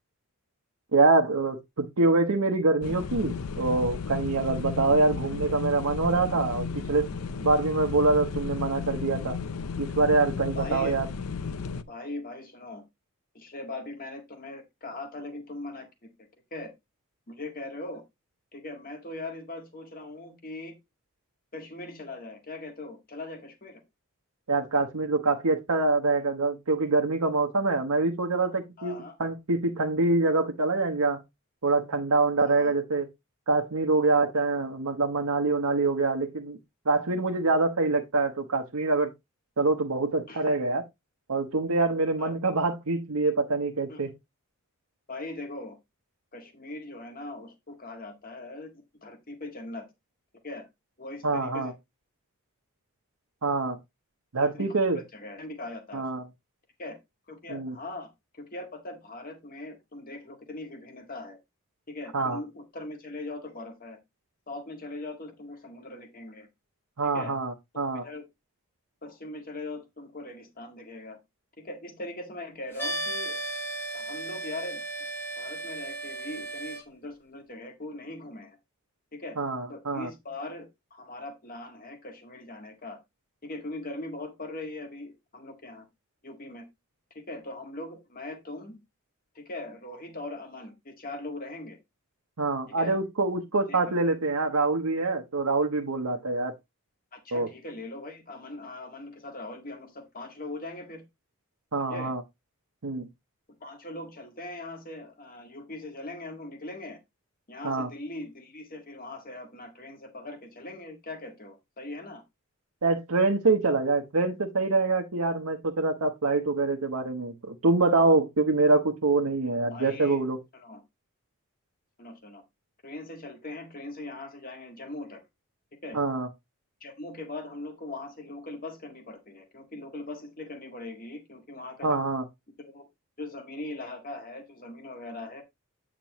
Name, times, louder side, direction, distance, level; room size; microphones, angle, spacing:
voice 1, 0.9-7.1 7.4-9.4 9.8-11.0 24.5-31.2 31.6-33.1 33.5-36.6 36.8-39.1 39.6-40.8 41.3-44.1 51.2-51.7 53.4-53.8 54.3-55.0 55.9-56.2 57.5-57.7 62.1-62.4 67.0-68.0 79.4-80.1 92.4-96.5 97.3-97.5 101.7-102.2 102.8-103.1 107.6-107.9 112.8-120.4 125.9-126.3 131.8-132.2, right 3 dB, 85° right, 1.0 m, -25 dB
sound 1, 2.8-11.8, left 5 dB, 80° left, 0.6 m, -34 dB
voice 2, 10.5-10.9 11.9-12.8 13.3-16.7 17.3-18.0 18.5-20.7 21.5-23.8 28.8-29.2 32.4-32.7 40.3-40.5 42.2-42.3 43.9-44.0 45.1-45.8 46.3-48.7 49.0-49.9 50.4-50.7 51.0-51.7 54.4-54.7 55.1-56.2 56.8-57.0 57.3-61.4 61.9-64.0 64.5-66.5 67.0-67.3 68.0-68.2 69.0-71.2 71.6-73.4 73.9-74.8 75.4-78.6 79.1-79.4 79.7-83.0 83.4-85.9 86.2-86.7 87.2-88.8 89.4-91.8 92.8-92.9 93.7-94.0 97.1-101.0 101.8-102.1 103.6-107.0 107.5-112.2 119.7-120.2 120.6-120.8 122.0-122.4 122.8-125.2 125.8-126.0 126.8-132.0 132.7-132.9 133.2-135.4, left 2 dB, 40° left, 1.8 m, -40 dB
sound 2, 72.8-76.8, right 2 dB, 10° left, 1.3 m, -35 dB
8.8 x 5.9 x 3.0 m
head